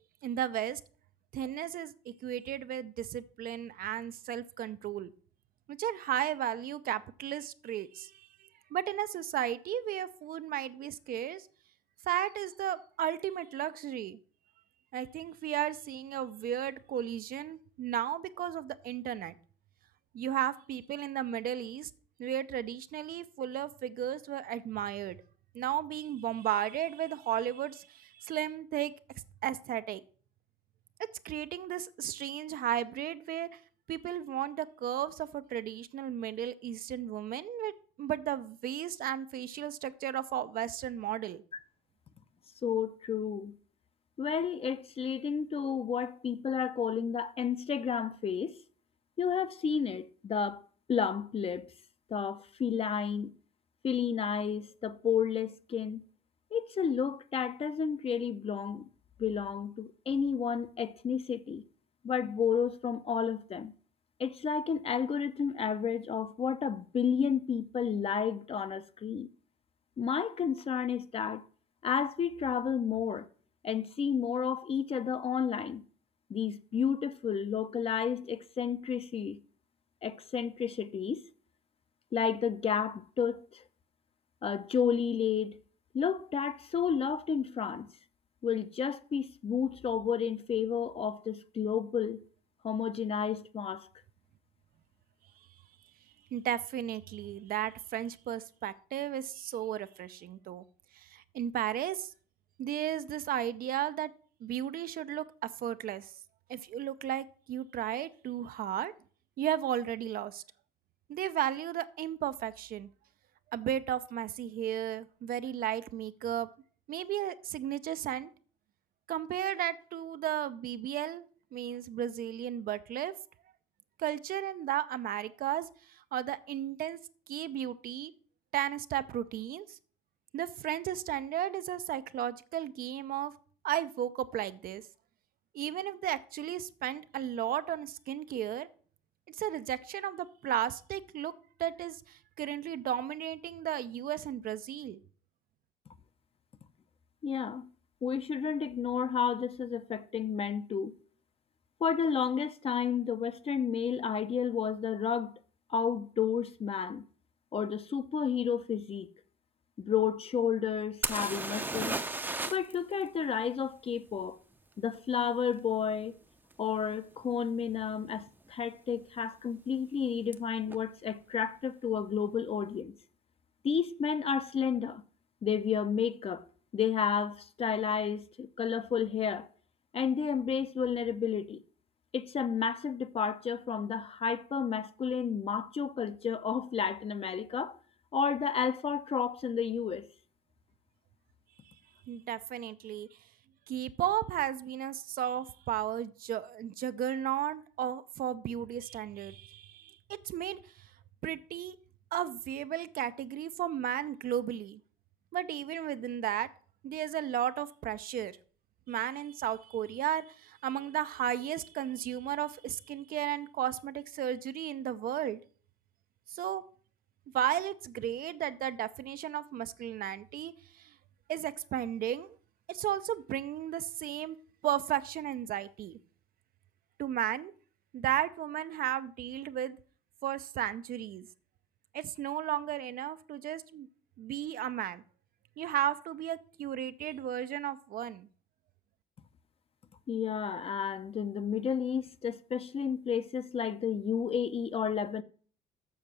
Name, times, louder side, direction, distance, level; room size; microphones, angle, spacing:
voice 1, 0.2-0.8 1.3-5.1 5.7-8.3 8.7-11.5 12.1-14.2 14.9-19.3 20.1-21.9 22.2-25.2 25.5-28.9 29.4-30.0 31.2-33.6 33.9-37.7 38.0-41.4 96.3-100.6 101.0-102.1 102.6-104.1 104.4-106.1 106.5-108.9 109.4-110.4 111.1-112.9 113.5-116.5 116.9-118.3 119.1-121.3 121.5-123.1 124.0-127.0 127.3-128.1 128.5-129.8 130.3-133.3 133.6-134.8 135.5-138.7 139.3-141.3 141.6-145.0 192.1-193.1 193.7-200.6 201.2-201.7 202.1-204.8 205.3-206.5 206.8-208.3 208.9-215.4 216.3-216.6 217.3-220.9 221.3-222.4 222.7-224.4 224.6-226.0 227.0-227.5 227.9-229.8 230.2-231.3 231.9-233.9 234.2-235.0 235.6-238.3, right 11 dB, 60° right, 0.6 m, -34 dB
voice 2, 42.6-43.6 44.2-48.6 49.2-50.6 50.9-51.7 52.1-53.3 53.8-56.0 56.5-58.9 59.2-61.6 62.0-63.7 64.2-69.3 70.0-71.4 71.8-73.3 73.6-75.8 76.3-79.4 80.0-81.2 82.1-83.6 84.4-85.6 85.9-87.9 88.4-92.2 92.6-93.9 147.2-147.7 148.0-151.0 151.8-155.3 155.7-157.0 157.5-159.1 159.8-162.0 162.5-164.4 164.8-166.1 166.6-172.9 173.6-175.0 175.4-176.4 176.7-179.5 179.9-181.6 182.1-187.8 188.1-190.1 240.1-245.2, left 7 dB, 35° left, 0.6 m, -31 dB
sound 1, 161.0-162.7 163.0-163.1 166.5-166.6 167.3-167.4 167.7-168.3 170.3-170.4 170.7-170.8, right 2 dB, 10° right, 0.6 m, -34 dB
7.1 x 6.6 x 6.0 m
cardioid pair, 110°, 17 cm